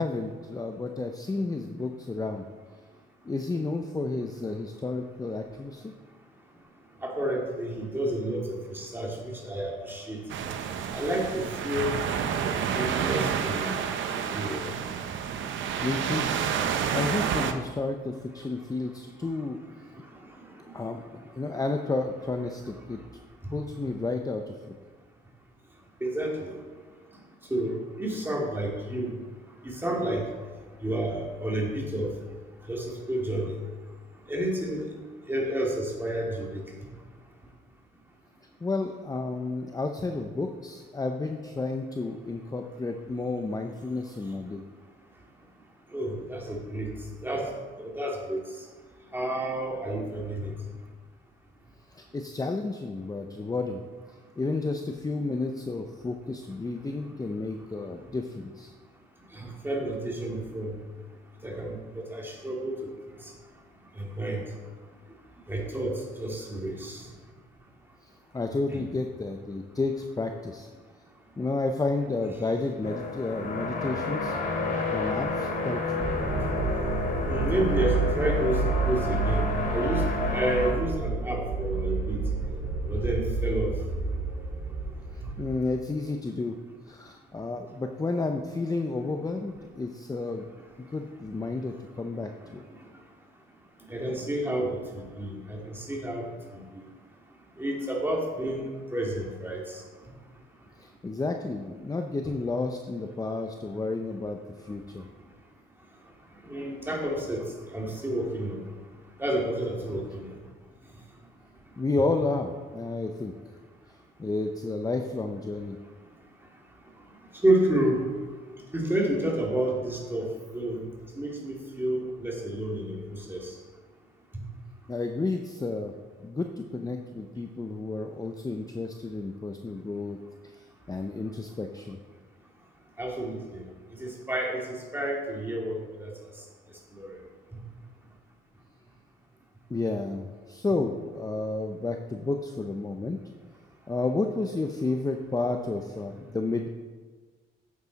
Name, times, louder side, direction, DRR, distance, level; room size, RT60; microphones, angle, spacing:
voice 1, 0.0-2.5 3.2-5.9 15.8-16.3 16.9-19.6 20.7-23.0 23.5-24.7 38.6-44.6 51.9-53.8 54.4-58.7 68.3-70.7 71.4-74.4 74.9-76.1 85.1-86.6 86.9-90.5 90.8-92.6 100.8-105.1 111.8-113.3 113.9-115.8 124.9-125.9 126.2-130.2 130.4-132.0 139.7-143.2 143.9-146.7, left 3 dB, 20° left, 4 dB, 0.6 m, -31 dB
voice 2, 7.0-10.2 10.9-11.9 12.7-13.8 14.3-14.6 26.0-26.5 27.5-29.1 29.6-30.2 30.8-32.1 32.7-33.6 34.3-34.9 35.3-36.6 45.9-46.9 47.2-47.5 47.8-48.4 49.1-50.5 59.3-60.7 61.4-62.7 64.0-64.4 65.5-67.0 68.7-68.8 77.3-80.0 80.3-82.2 82.9-83.7 93.9-96.2 97.6-99.6 106.4-107.4 107.7-108.6 109.2-110.3 117.4-118.1 118.7-120.3 120.5-120.8 121.2-123.0 123.3-123.5 133.0-133.6 134.0-134.6 134.9-136.1 137.0-137.1, right 1 dB, 10° right, -2 dB, 2.5 m, -30 dB
sound 1, 10.3-17.5, right 7 dB, 75° right, 0.8 m, -29 dB
sound 2, 72.8-80.7, left 3 dB, 45° left, 2.4 m, -30 dB
sound 3, 76.0-85.7, right 4 dB, 35° right, 1.6 m, -29 dB
9.5 x 8.1 x 4.1 m, 1.4 s
cardioid pair, 90°, 20 cm